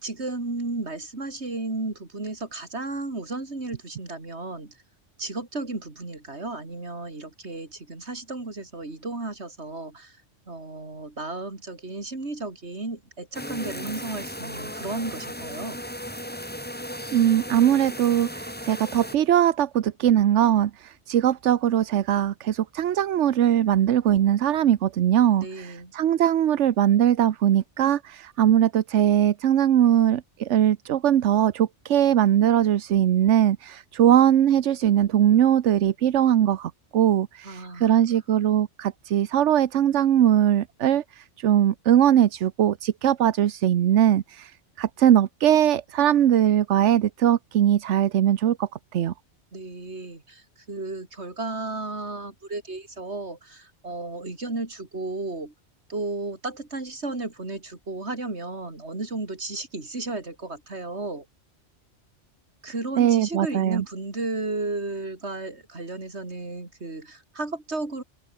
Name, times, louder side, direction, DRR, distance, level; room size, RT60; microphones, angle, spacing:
voice 1, 0.0-4.7 5.2-10.1 10.5-15.8 25.4-25.9 37.4-38.0 49.5-55.5 55.9-61.3 62.6-68.0, right 2 dB, 70° right, 4.1 m, -33 dB
sound 1, 13.3-19.2, equal, 10° left, 5.6 m, -36 dB
voice 2, 17.1-49.1 63.0-63.8, right 10 dB, 85° right, 1.1 m, -21 dB
open air
omnidirectional pair, 1.2 m